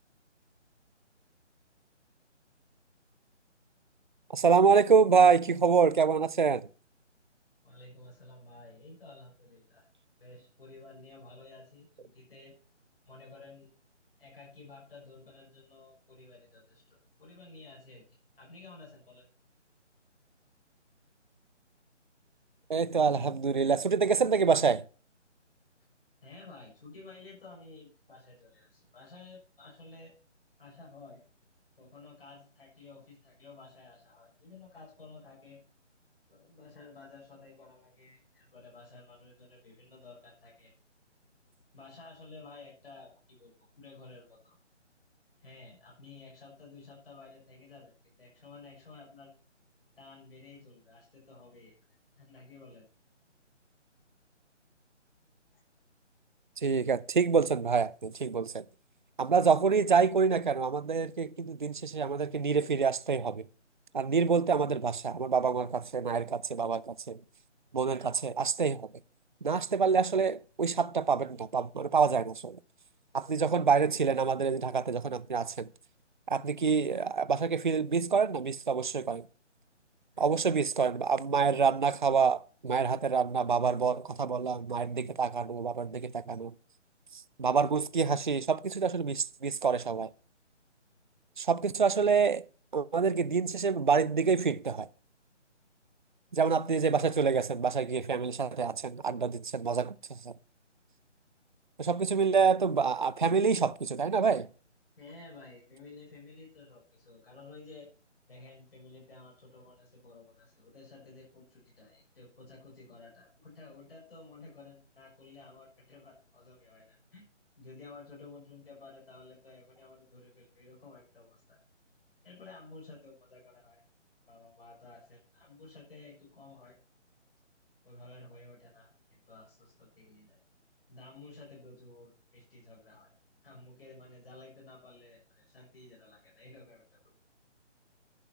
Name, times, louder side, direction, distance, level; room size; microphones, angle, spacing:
voice 1, 4.3-6.7 22.7-24.8 56.6-58.6 59.2-63.5 63.9-67.2 67.7-68.9 69.4-72.6 73.1-75.7 76.3-79.2 80.2-86.5 87.4-90.1 91.4-92.4 92.7-94.9 96.3-100.3 101.8-104.5, right 5 dB, 45° right, 0.4 m, -27 dB
voice 2, 7.6-9.9 10.2-12.6 13.0-13.7 14.2-19.3 26.2-30.1 30.6-31.2 31.8-35.6 36.3-40.7 41.7-44.6 45.4-49.3 50.0-51.7 52.2-52.9 55.5-55.6 80.1-80.4 91.8-92.1 105.0-107.9 108.3-117.3 117.6-121.6 122.2-123.8 124.3-126.8 127.8-130.4 130.9-133.1 133.4-136.8, left 3 dB, 50° left, 6.4 m, -53 dB
11.0 x 7.7 x 5.8 m
figure-of-eight pair, 165°, 36 cm